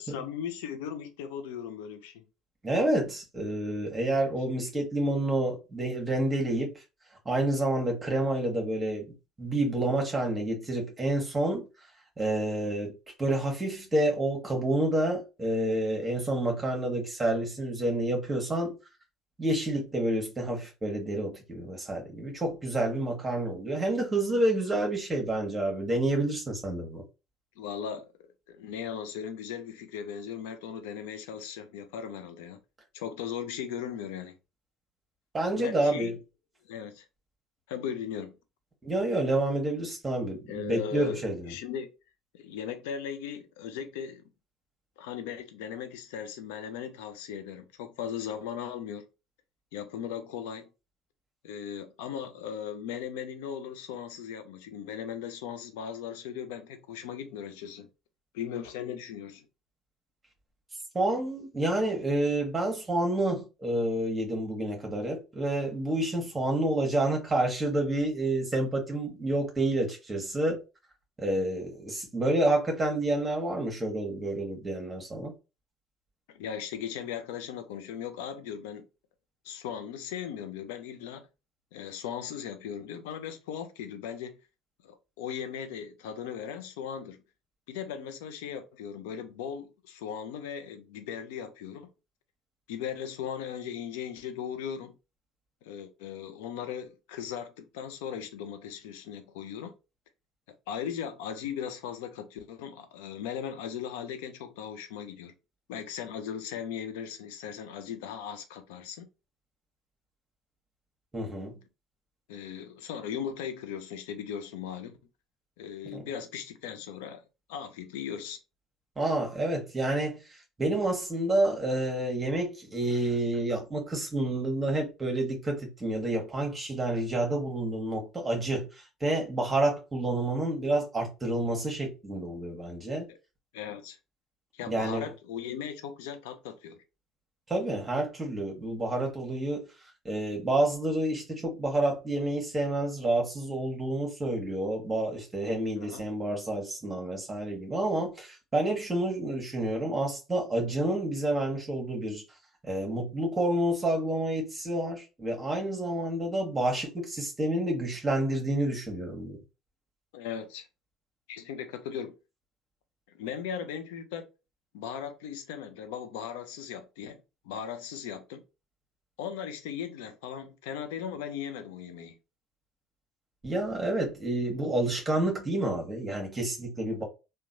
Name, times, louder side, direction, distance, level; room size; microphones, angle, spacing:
voice 1, 0.0-2.3 27.6-28.1 28.5-32.6 32.9-34.4 35.6-36.2 36.6-37.0 37.7-38.4 40.5-41.9 42.3-44.2 45.0-49.0 49.7-50.7 51.4-57.9 58.3-59.5 76.3-78.9 79.4-81.3 81.7-84.4 84.8-87.2 87.7-91.9 92.7-95.0 95.6-99.7 100.7-105.3 105.7-109.0 112.3-115.0 115.6-117.2 117.5-118.4 133.1-133.2 133.5-134.0 134.5-136.8 145.8-146.0 160.1-160.7 161.3-162.1 163.1-164.3 164.7-168.4 169.2-172.2, left 8 dB, 80° left, 0.4 m, -38 dB
voice 2, 2.6-6.7 7.2-9.1 9.4-11.7 12.2-12.9 13.2-18.7 19.4-27.0 35.3-36.1 38.8-41.5 60.9-70.6 71.2-75.3 111.1-111.5 115.9-116.0 119.0-133.0 134.7-135.1 137.5-139.6 140.0-152.2 152.6-159.4 173.4-177.0, right 1 dB, 25° right, 1.0 m, -29 dB
3.0 x 2.1 x 2.5 m
hypercardioid pair, 65°, 0 cm